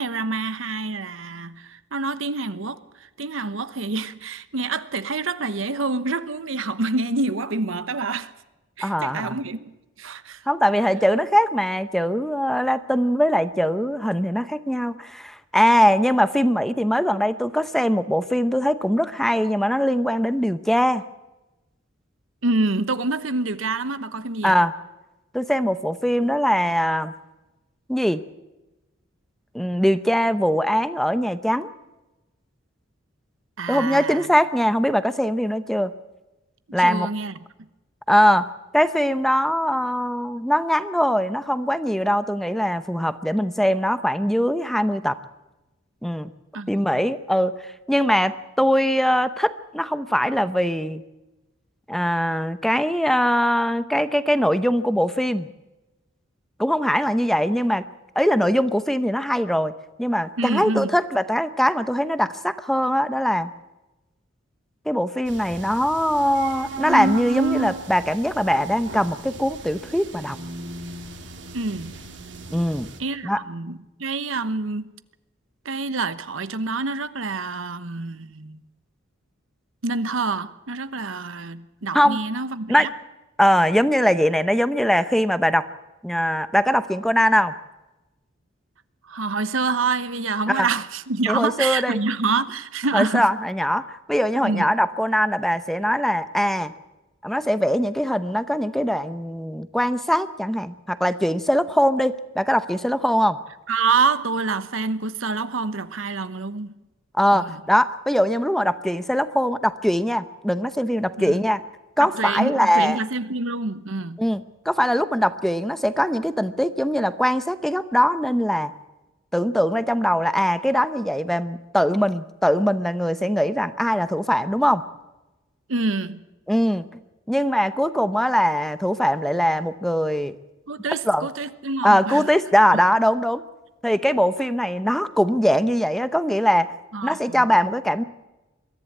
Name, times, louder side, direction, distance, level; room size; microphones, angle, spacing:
voice 1, 0.0-8.3 8.8-9.7 10.0-10.4 22.4-24.6 33.6-34.3 36.8-37.3 46.5-47.0 60.4-60.9 71.5-72.0 73.0-74.9 75.6-78.6 79.8-82.9 89.0-93.3 94.4-94.7 103.7-106.7 107.3-107.6 111.2-111.4 112.0-114.2 125.7-126.2 130.7-132.3 132.7-132.8 136.9-137.5, right 3 dB, 85° right, 1.0 m, -27 dB
voice 2, 8.8-9.3 10.5-21.0 24.4-24.7 25.3-27.1 27.9-28.2 29.5-31.7 33.7-35.9 36.7-37.1 38.1-38.5 38.7-45.2 46.0-46.3 46.7-47.5 47.9-51.0 51.9-55.5 56.6-57.8 58.2-59.7 60.0-63.5 64.9-70.4 72.5-72.9 73.2-73.4 81.9-82.2 82.7-82.9 83.4-85.6 86.0-87.5 90.5-90.7 91.3-92.0 92.9-96.7 97.2-103.4 107.2-111.6 112.0-113.0 114.2-118.7 119.3-124.8 126.5-126.8 127.3-130.3 131.0-131.3 131.8-133.4 133.8-136.7 137.0-138.0, equal, ahead, 0.7 m, -21 dB
sound 1, 65.3-73.0, right 2 dB, 60° right, 2.4 m, -32 dB
22.5 x 14.0 x 8.7 m
head